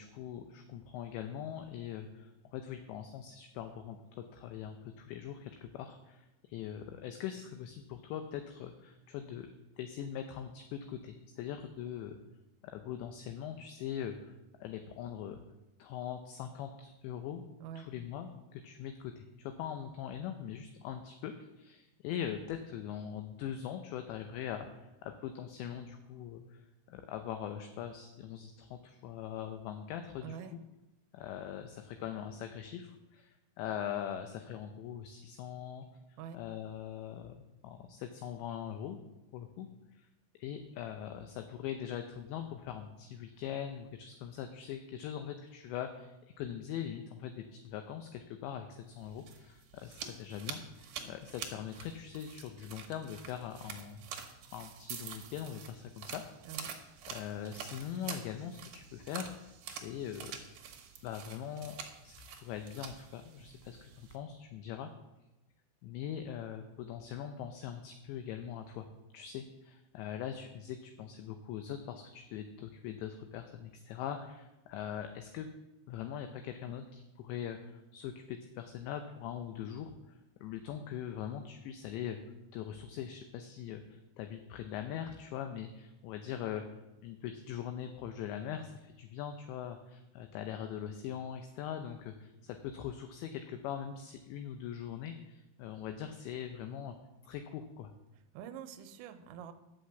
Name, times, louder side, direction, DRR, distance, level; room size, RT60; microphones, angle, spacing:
voice 1, 0.0-4.0 4.3-12.2 12.6-15.4 15.8-17.4 17.8-30.6 31.1-35.9 36.3-37.3 37.6-39.0 39.3-40.1 40.4-54.1 54.5-56.2 56.6-56.8 57.1-60.4 61.0-61.8 62.0-64.9 65.8-68.9 69.1-75.5 75.9-82.2 82.5-86.6 87.0-97.0 97.2-97.9, left 9 dB, 80° left, 6 dB, 2.6 m, -42 dB
voice 2, 30.2-30.6 36.2-36.4 56.5-56.7 98.3-99.5, right 8 dB, 85° right, 9 dB, 3.4 m, -45 dB
sound 1, 49.0-64.2, right 7 dB, 70° right, 2.5 m, -47 dB
11.5 x 6.1 x 8.0 m, 0.99 s
omnidirectional pair, 5.9 m